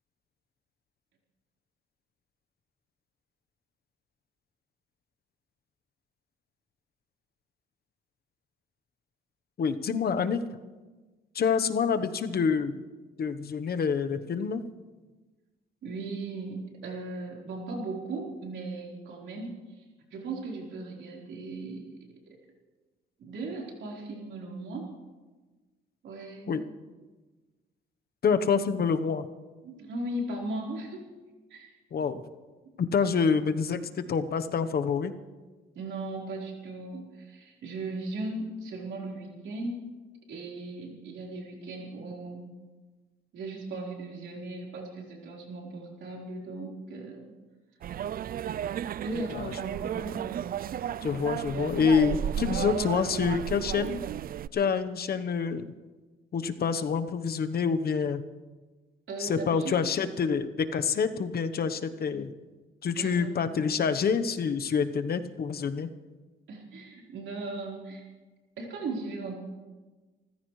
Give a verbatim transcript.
Oui, dis-moi, Annick, tu as souvent l'habitude de, de visionner les, les films? Oui, euh, bon, pas beaucoup, mais quand même, je pense que je peux regarder deux à trois films le mois. Ouais, Oui, deux à trois films le mois. ah oui, par mois. Wow. Pourtant, je me disais que c'était ton passe-temps favori. Non, pas du tout. Je visionne seulement le week-end et il y a des week-ends où j'ai juste pas envie de visionner, je passe plus de temps sur mon portable, donc euh, oui, Je vois, je vois. Et tu visionnes souvent sur quelle chaîne? Tu as une chaîne euh, où tu passes souvent pour visionner ou bien euh, c'est ça pas où tu dépend. achètes des, des cassettes ou bien tu achètes des... Tu, tu pas télécharger sur, sur Internet pour visionner? Non. Est-ce qu'on utilise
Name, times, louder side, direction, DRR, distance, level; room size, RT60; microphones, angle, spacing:
voice 1, 9.6-10.4 11.3-12.8 13.2-14.6 26.5-26.6 28.2-29.3 31.9-32.2 32.8-35.1 49.3-49.5 51.0-54.0 54.5-55.7 56.3-58.2 59.2-62.3 62.8-65.9, left 6 dB, 50° left, 10 dB, 1.1 m, -27 dB
voice 2, 15.8-19.5 19.8-19.9 20.1-22.1 23.2-24.9 26.0-26.6 29.6-31.0 31.5-31.7 32.6-32.8 35.8-39.8 40.3-42.4 43.3-47.3 49.0-50.2 59.1-59.8 63.0-63.3 66.5-68.0 68.6-69.3, right 2 dB, 70° right, -2 dB, 4.2 m, -37 dB
sound 1, 47.8-54.5, right 10 dB, 50° right, 0.4 m, -33 dB
27.0 x 14.5 x 3.2 m, 1.3 s
cardioid pair, 90°, 20 cm